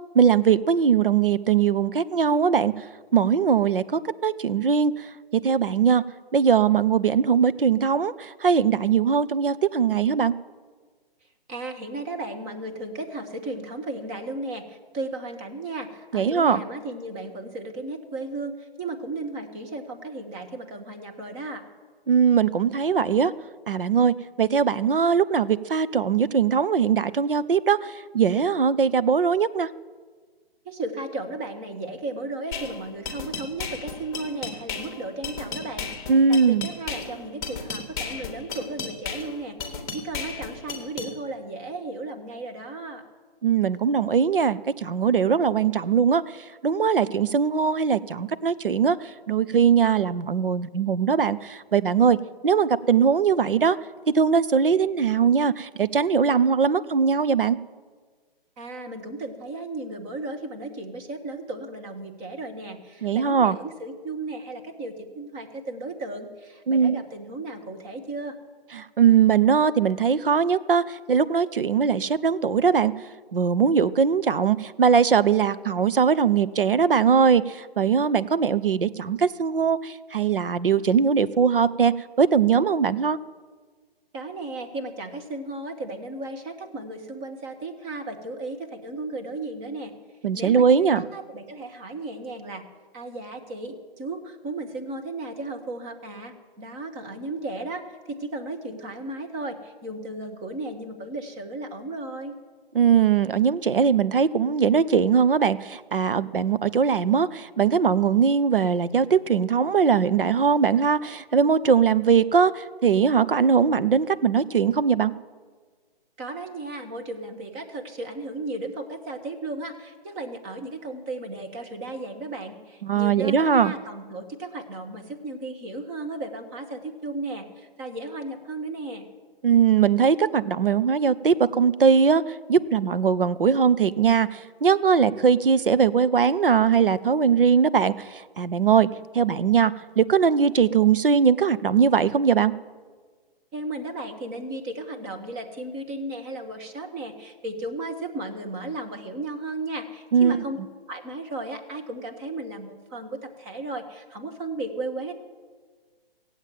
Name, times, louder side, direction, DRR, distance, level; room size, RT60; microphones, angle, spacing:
voice 1, 0.1-2.7 3.1-5.1 5.4-6.0 6.3-10.3 16.1-16.6 22.1-23.3 23.7-29.7 36.1-36.7 43.4-46.2 46.6-52.2 52.4-53.8 54.1-57.6 63.0-63.6 66.7-67.0 68.7-72.9 73.3-83.2 90.2-91.0 102.7-115.1 122.8-123.7 129.4-132.2 132.5-138.9 139.1-142.5 150.1-150.4, right 6 dB, 65° right, 15 dB, 0.7 m, -20 dB
voice 2, 11.5-21.6 30.6-35.9 36.3-43.0 58.6-68.3 84.1-89.9 90.3-92.6 92.9-97.8 98.1-102.3 116.2-129.1 143.5-150.6 150.9-155.1, right 2 dB, 15° right, 5 dB, 1.1 m, -35 dB
sound 1, 32.5-41.1, left 4 dB, 10° left, 1.3 m, -34 dB
17.0 x 8.1 x 9.0 m, 1.5 s
figure-of-eight pair, 135°, 30 cm